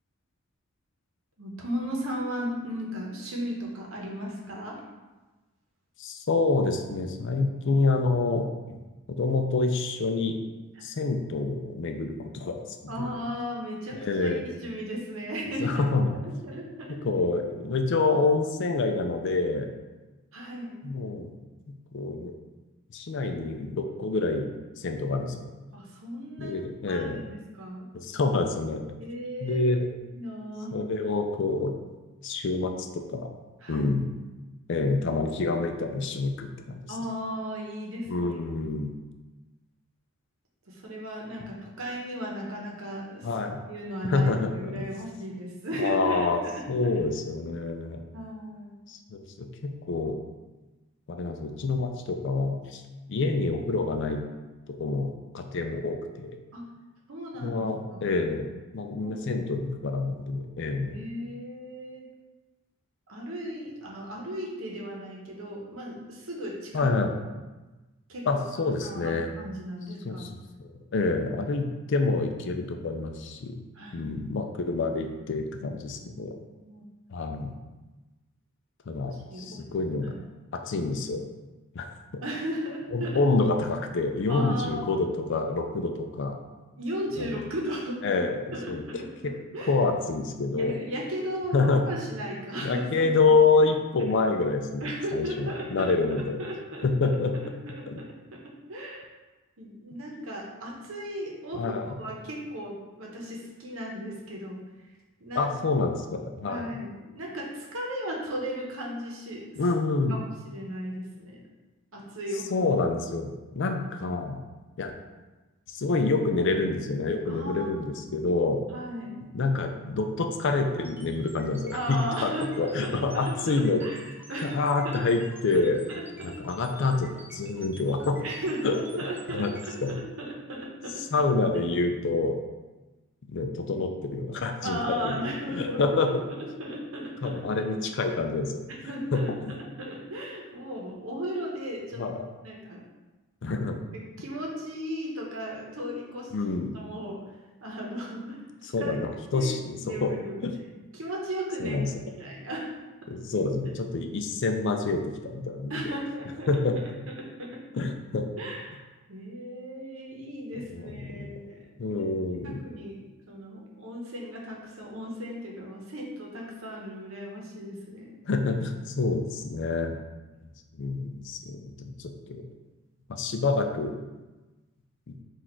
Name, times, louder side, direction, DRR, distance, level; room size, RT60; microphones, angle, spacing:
voice 1, 1.4-4.8 12.9-15.8 16.4-17.0 20.3-20.8 25.7-26.6 26.9-27.9 29.0-29.8 30.1-30.8 33.6-33.9 36.9-38.2 40.7-43.3 43.7-46.9 48.1-48.9 56.5-56.7 57.1-57.6 57.9-58.0 59.0-59.2 60.8-62.0 63.1-66.9 68.1-68.4 68.8-70.3 73.7-74.3 76.0-76.8 79.1-79.6 80.0-80.2 82.2-83.2 84.3-84.9 86.8-88.2 88.5-89.8 90.5-93.1 94.8-99.1 99.6-104.9 105.2-105.5 106.5-109.4 110.1-111.4 111.9-112.7 117.3-117.8 118.7-119.3 121.7-124.0 124.3-125.0 125.9-126.4 128.2-131.0 133.6-133.8 134.6-136.0 136.4-137.4 138.7-142.1 142.4-142.9 143.9-146.3 146.7-149.0 149.3-149.5 149.8-150.4 150.9-151.8 152.2-152.7 155.7-156.5 157.1-157.6 158.4-158.8 159.1-162.0 162.4-168.2, equal, 65° right, -1 dB, 0.9 m, -36 dB
voice 2, 6.0-8.8 9.2-10.4 10.8-13.1 13.9-14.4 15.6-16.4 17.0-19.7 20.8-21.3 21.9-22.3 22.9-24.5 24.8-25.5 26.4-27.2 27.9-28.8 29.4-29.9 30.7-31.7 32.2-33.3 33.7-34.1 34.7-36.9 38.1-38.9 43.2-43.6 44.0-44.9 45.8-46.4 46.7-48.0 48.9-50.2 51.1-52.8 53.1-54.2 54.8-56.4 57.4-58.5 58.7-61.0 66.7-67.1 68.3-69.3 70.0-70.3 70.6-73.6 73.9-76.3 77.1-77.6 78.9-80.1 80.7-81.2 81.7-81.9 82.9-86.4 87.2-87.4 88.0-88.4 88.7-88.8 89.7-90.8 91.5-91.8 92.6-94.8 95.1-96.4 96.8-97.3 97.9-98.0 101.5-101.9 105.4-106.7 109.6-110.2 112.5-114.4 114.8-114.9 115.7-118.6 119.3-122.3 122.6-123.8 124.4-125.8 126.2-128.3 128.6-128.8 129.3-129.5 129.8-130.0 131.1-132.4 133.3-135.1 135.5-136.1 137.2-138.7 139.1-139.5 142.0-142.1 143.4-143.8 146.3-146.7 148.7-150.1 150.4-150.5 151.6-151.9 153.1-155.8 156.5-156.8 157.7-158.3 160.5-161.3 161.8-162.6 168.3-170.0 170.8-172.4 173.1-173.9, left 3 dB, 55° left, 5 dB, 0.4 m, -27 dB
sound 1, 120.8-129.9, right 2 dB, 10° right, 0.4 m, -49 dB
4.1 x 2.5 x 4.4 m, 1.2 s
head